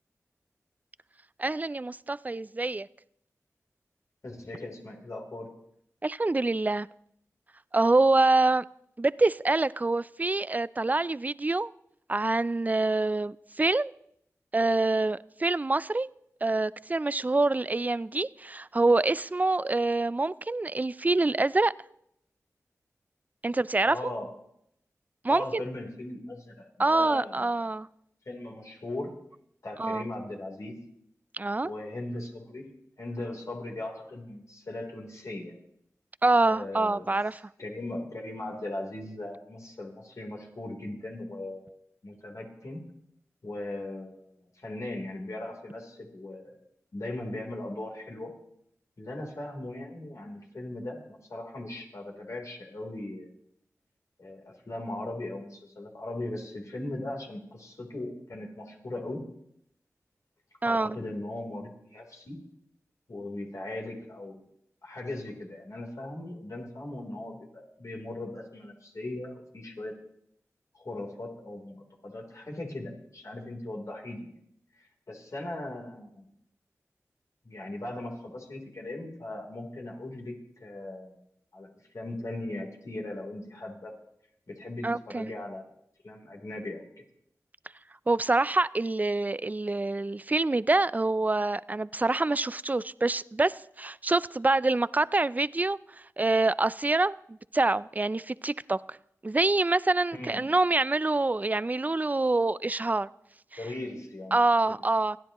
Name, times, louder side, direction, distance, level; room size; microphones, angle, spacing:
voice 1, 1.4-2.9 6.0-6.9 7.7-8.6 9.0-11.7 12.1-13.9 14.5-16.1 16.4-21.7 23.4-24.0 25.2-25.6 26.8-27.9 29.8-30.1 31.3-31.7 36.2-37.4 60.6-61.0 84.8-85.3 88.1-95.8 96.2-99.0 99.2-103.1 104.3-105.2, right 2 dB, 30° right, 0.4 m, -26 dB
voice 2, 4.2-5.5 23.8-24.3 25.3-27.7 28.3-29.1 29.6-30.8 31.6-32.7 33.0-35.5 36.5-37.1 37.6-41.7 42.0-42.8 43.4-44.3 44.6-46.6 46.9-48.3 49.0-53.3 54.2-59.2 60.6-62.4 63.1-64.4 64.8-69.9 70.7-74.3 74.8-76.2 77.5-80.3 80.6-81.2 81.5-83.9 84.5-85.6 86.0-87.0 100.1-100.4 103.6-104.4, left 1 dB, 65° left, 3.5 m, -38 dB
30.0 x 10.5 x 3.0 m
cardioid pair, 45°, 6 cm